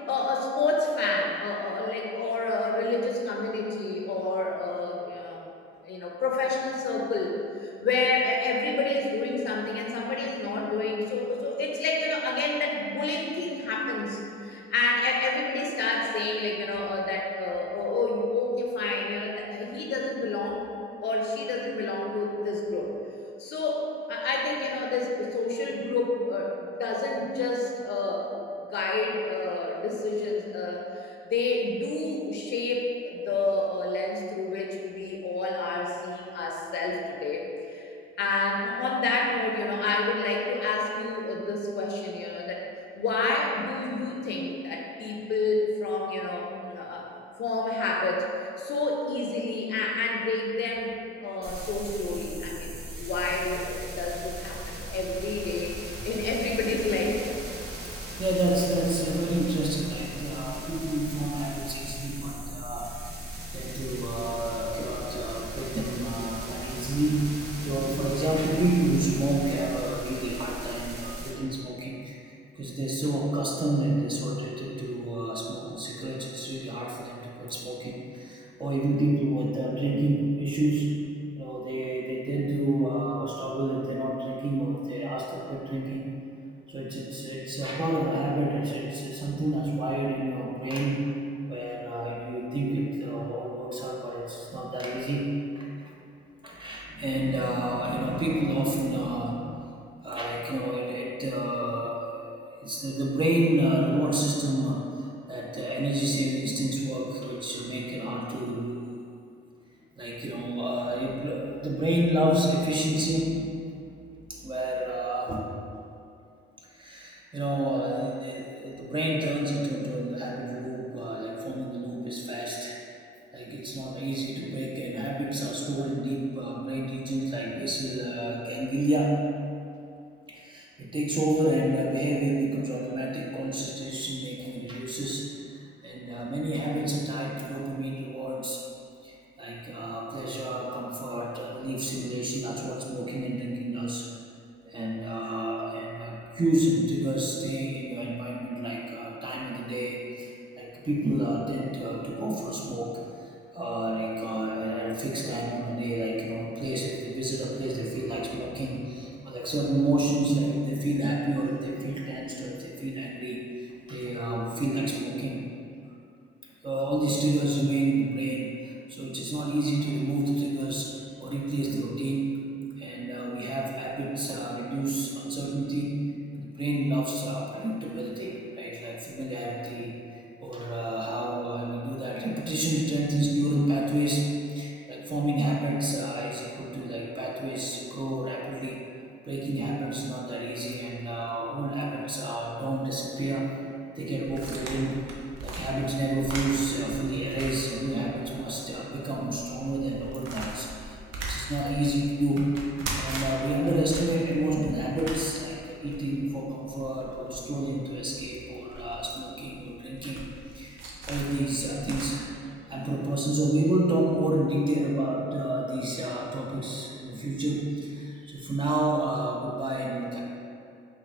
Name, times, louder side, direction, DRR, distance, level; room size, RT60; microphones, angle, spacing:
voice 1, 0.1-5.5 5.8-7.3 7.6-20.6 21.0-22.9 23.4-26.5 26.8-28.4 28.7-37.9 38.2-42.6 42.9-47.1 47.4-48.2 48.6-57.3, left 3 dB, 60° left, 0 dB, 0.6 m, -29 dB
sound 1, 51.4-71.3, right 1 dB, 55° right, 1.0 m, -38 dB
voice 2, 57.6-63.0 63.5-72.2 72.6-80.9 81.4-86.1 86.7-91.1 91.5-95.9 96.4-102.3 102.6-108.8 110.0-113.9 114.3-115.5 116.7-122.8 123.3-129.2 130.3-138.6 139.0-144.1 144.6-165.5 166.6-172.5 172.8-176.0 176.3-188.8 189.2-193.5 193.9-195.0 195.4-202.5 202.9-212.3 212.7-220.2, right 1 dB, 25° right, -3 dB, 0.5 m, -29 dB
sound 2, 194.2-198.4 198.7-198.8 199.3-212.1, right 2 dB, 85° right, 0.6 m, -39 dB
5.1 x 2.6 x 2.5 m, 2.5 s
cardioid pair, 90°, 20 cm